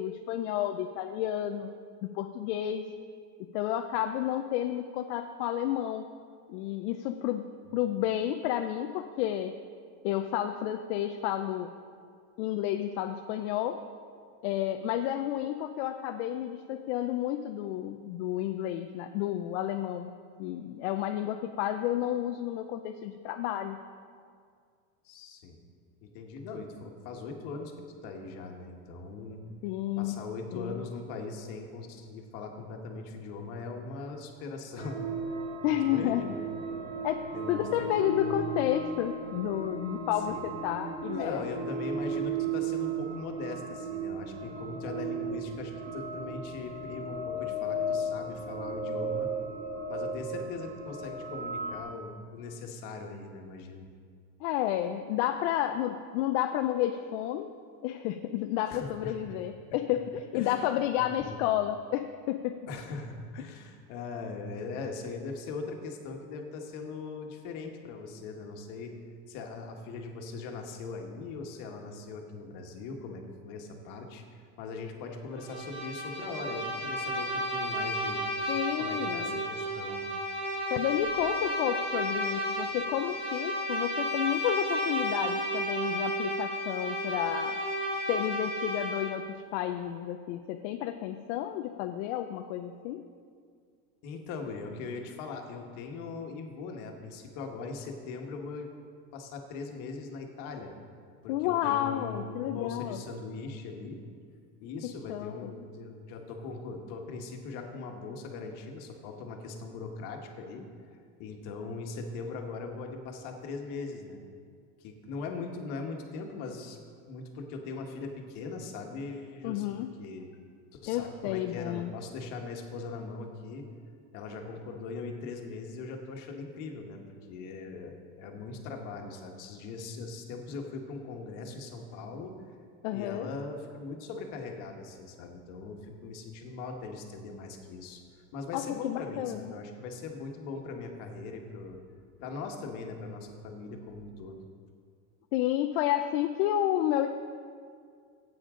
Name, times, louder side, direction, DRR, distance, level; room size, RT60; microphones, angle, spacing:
voice 1, 0.0-1.7 2.0-2.8 3.5-6.1 6.5-7.4 7.7-9.5 10.0-11.7 12.4-13.8 14.4-20.1 20.4-23.8 29.6-30.2 30.5-30.8 35.6-36.2 37.0-41.4 54.4-57.5 57.8-62.6 78.5-79.5 80.7-87.6 88.1-93.0 101.3-103.0 104.8-105.5 119.4-119.9 120.9-121.9 132.8-133.3 138.5-139.5 145.3-147.1, left 12 dB, 80° left, 6 dB, 0.6 m, -31 dB
voice 2, 25.0-25.6 26.0-27.7 28.0-29.4 30.0-35.1 35.6-36.4 36.7-37.1 37.3-38.4 40.3-40.4 41.0-49.3 49.9-53.9 58.7-59.4 60.3-61.4 62.7-69.0 69.3-78.2 78.7-80.1 94.0-98.7 99.1-100.7 101.2-104.0 104.6-110.7 111.2-114.2 114.8-116.8 117.1-120.3 120.7-123.7 124.1-127.0 127.3-132.4 132.9-138.0 138.3-141.8 142.2-144.5, left 4 dB, 60° left, 3 dB, 1.5 m, -40 dB
sound 1, 34.8-51.8, right 2 dB, 45° right, 2.2 m, -35 dB
Bowed string instrument, 75.4-89.3, equal, 70° right, 3.0 m, -32 dB
15.0 x 8.6 x 3.8 m, 2.1 s
cardioid pair, 155°, 35 cm